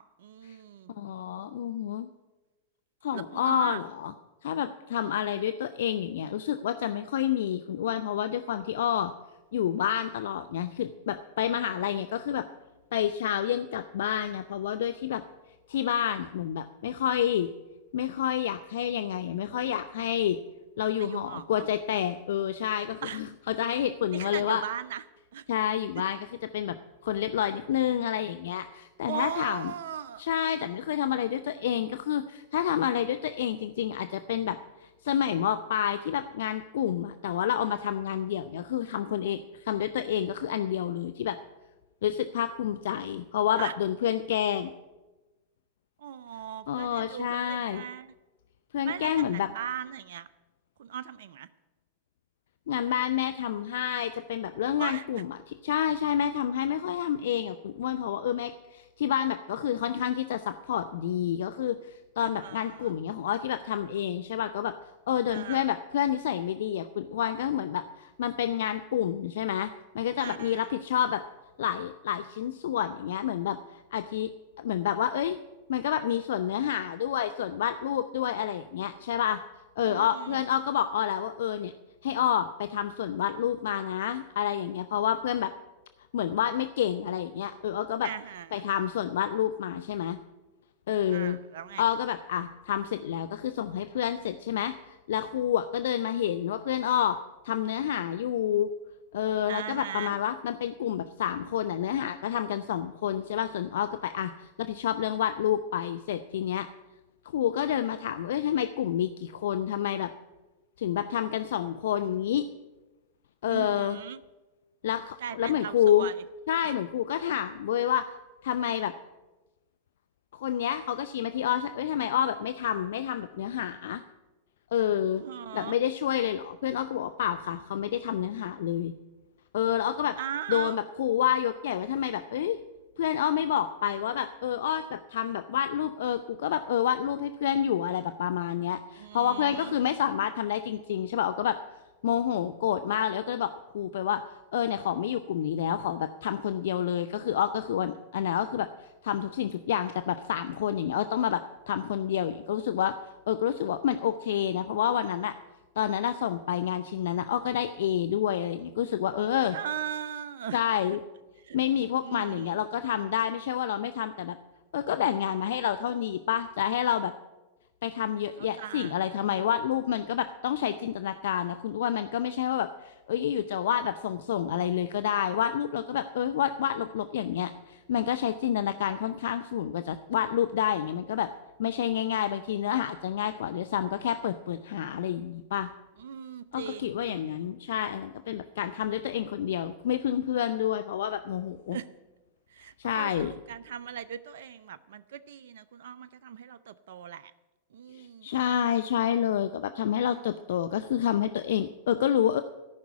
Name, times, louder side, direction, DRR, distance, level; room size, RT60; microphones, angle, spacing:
voice 1, 0.0-0.9 3.1-3.8 5.0-5.2 11.5-12.0 21.0-21.7 23.0-23.4 24.1-25.0 25.3-25.5 29.0-30.2 30.5-30.6 43.5-43.7 46.0-48.1 48.8-50.3 50.8-51.5 54.8-55.2 62.2-63.0 65.3-65.7 70.2-70.8 79.8-80.4 88.0-88.7 91.1-91.8 99.5-100.2 113.5-114.2 115.2-116.2 116.6-116.7 125.2-125.8 130.2-130.8 138.9-139.8 159.5-160.6 161.4-161.6 162.0-162.6 168.4-169.4 186.0-187.6 191.7-191.9 192.5-197.3 197.7-198.3, right 9 dB, 70° right, 16 dB, 0.4 m, -39 dB
voice 2, 0.9-2.1 3.0-4.1 4.4-9.1 9.5-12.5 12.9-15.2 15.7-17.5 17.9-20.4 20.8-24.6 25.5-26.2 26.5-26.8 27.0-29.7 30.2-41.4 42.0-44.7 46.7-47.8 48.7-49.5 52.7-64.8 65.1-69.7 69.9-71.2 71.6-75.4 75.7-79.4 79.8-81.7 82.0-85.5 86.1-88.1 88.5-90.2 90.9-91.4 91.8-97.2 97.4-98.7 99.1-106.7 107.3-110.1 110.8-112.5 113.4-114.0 114.8-116.1 116.5-118.1 118.4-118.9 120.3-124.0 124.7-125.2 125.5-128.9 129.5-130.2 130.5-132.6 133.0-141.6 142.0-144.2 144.5-148.7 149.0-153.0 153.3-155.4 155.8-159.6 160.5-161.0 161.5-164.4 164.7-167.1 167.8-181.3 181.6-185.7 186.5-191.8 192.8-193.3 197.9-202.4, left 10 dB, 70° left, 12 dB, 0.4 m, -28 dB
14.0 x 5.9 x 9.5 m, 1.1 s
hypercardioid pair, 100°, 0 cm